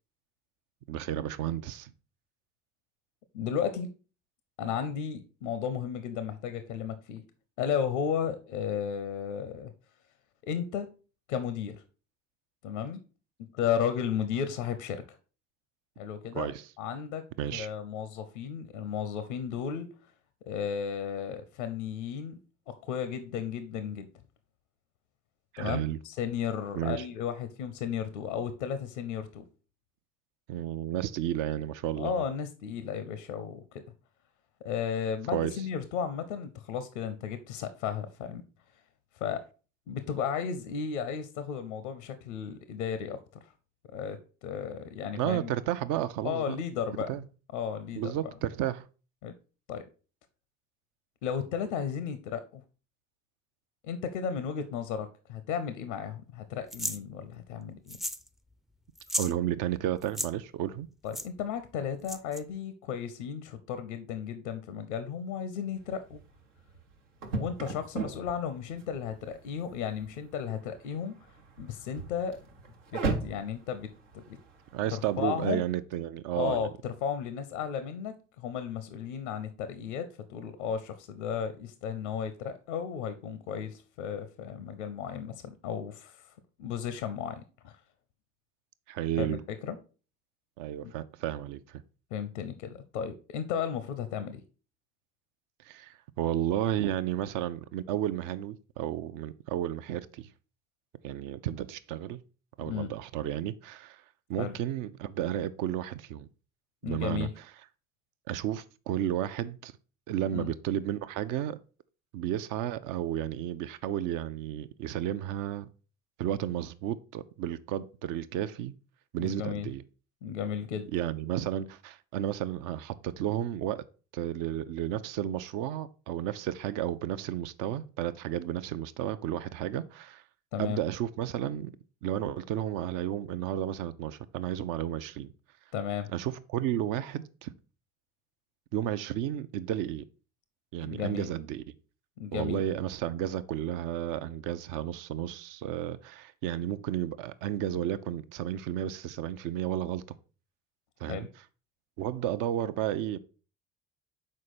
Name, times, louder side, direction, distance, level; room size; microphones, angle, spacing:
voice 1, 0.9-1.9 16.3-16.7 17.4-17.7 25.5-26.0 26.8-27.1 30.5-32.2 35.3-35.6 45.1-46.6 47.1-47.2 48.0-48.9 59.1-60.9 74.7-76.7 88.9-89.4 90.6-91.8 95.6-100.3 101.0-102.2 102.6-104.0 104.3-106.3 106.8-107.3 108.3-109.7 110.1-111.6 112.1-115.7 116.2-118.7 119.1-119.8 120.9-123.8 124.1-130.2 130.6-131.7 132.0-135.3 136.1-137.5 138.7-140.0 140.7-141.6 142.3-150.0 151.0-151.3 152.0-153.2, right 11 dB, 60° right, 0.6 m, -32 dB
voice 2, 3.3-3.9 4.6-7.2 7.6-9.7 10.4-10.9 11.3-11.8 12.6-13.0 13.4-15.2 16.0-16.5 16.8-17.2 17.5-19.9 20.5-22.4 22.7-24.1 25.6-29.4 32.0-33.8 34.6-38.4 39.1-39.4 39.9-43.5 43.9-45.6 46.2-47.1 47.5-48.1 49.2-49.3 49.7-49.8 51.2-52.6 53.8-58.0 61.0-66.2 67.4-71.2 71.6-72.4 72.9-74.2 74.9-75.6 76.4-86.2 86.6-87.7 89.2-89.8 92.1-94.4 102.6-102.9 104.4-104.5 106.8-107.3 110.3-110.5 119.2-119.7 120.2-120.9 130.5-130.8 135.7-136.1 140.8-141.3 142.2-142.6 151.0-151.3, left 8 dB, 75° left, 0.7 m, -34 dB
sound 1, 56.7-57.0 57.9-58.3 58.5-58.6 59.0-59.3 60.0-60.3 61.1-61.3 62.0-62.4, equal, ahead, 0.4 m, -33 dB
sound 2, 65.7-75.4, right 3 dB, 80° right, 0.9 m, -39 dB
6.3 x 4.4 x 4.1 m
hypercardioid pair, 55°, 36 cm